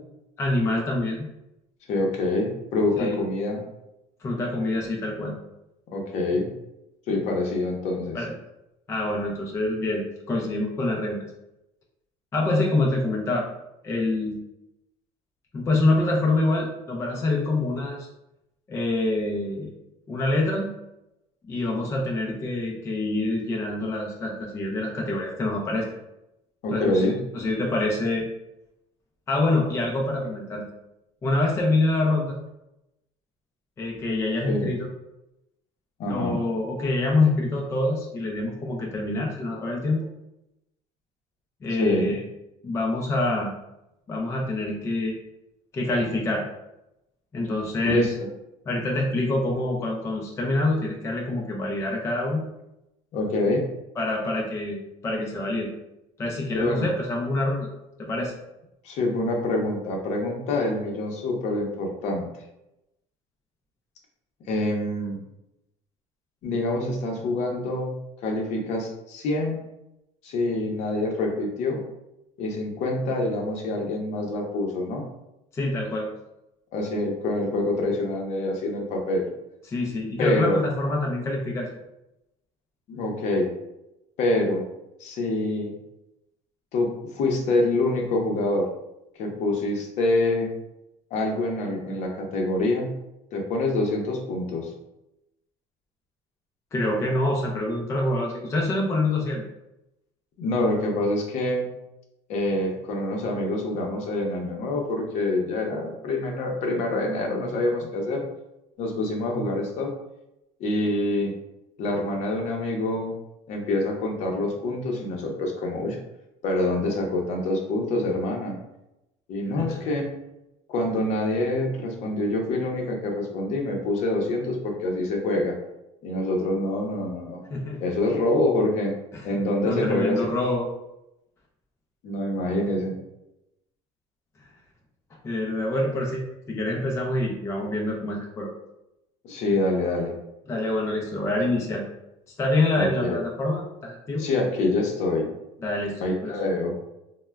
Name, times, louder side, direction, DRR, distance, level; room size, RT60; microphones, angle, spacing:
voice 1, 0.4-1.3 3.0-3.2 4.2-5.3 8.1-8.3 8.9-11.2 12.3-13.5 13.8-14.4 15.5-18.1 18.7-19.7 20.1-20.7 21.4-25.9 26.7-28.3 29.3-30.6 31.2-32.4 33.8-34.9 36.1-40.1 41.6-42.2 42.6-43.5 44.1-45.1 45.7-46.4 47.3-48.1 48.7-52.4 54.0-55.7 56.2-57.7 58.0-58.3 75.5-76.1 79.7-81.7 96.7-99.4 119.6-119.8 127.5-127.8 129.1-129.2 129.7-130.7 135.2-138.5 140.5-141.8 142.4-144.2 145.6-146.4, left 2 dB, 20° left, -1 dB, 0.4 m, -26 dB
voice 2, 1.9-3.6 5.9-6.5 7.1-8.2 26.6-27.2 34.4-34.7 36.0-36.4 41.8-42.1 47.8-48.3 53.1-53.6 56.5-56.9 58.8-62.3 64.5-65.2 66.4-67.9 68.2-69.6 70.2-71.9 72.4-75.0 76.7-79.3 80.2-80.6 82.9-83.5 84.2-84.6 85.0-85.7 86.7-88.7 89.2-90.5 91.1-92.9 93.3-94.7 100.4-101.7 102.3-108.3 108.8-109.9 110.6-111.3 111.8-113.1 113.5-116.0 116.4-118.6 119.3-120.1 120.7-125.6 126.0-127.4 127.8-128.9 129.2-130.4 132.0-132.9 139.2-140.1 141.1-141.3 142.8-143.2 144.2-145.3 146.0-146.7, left 2 dB, 55° left, 1 dB, 0.6 m, -26 dB
3.3 x 2.1 x 2.2 m, 0.89 s
cardioid pair, 135°, 14 cm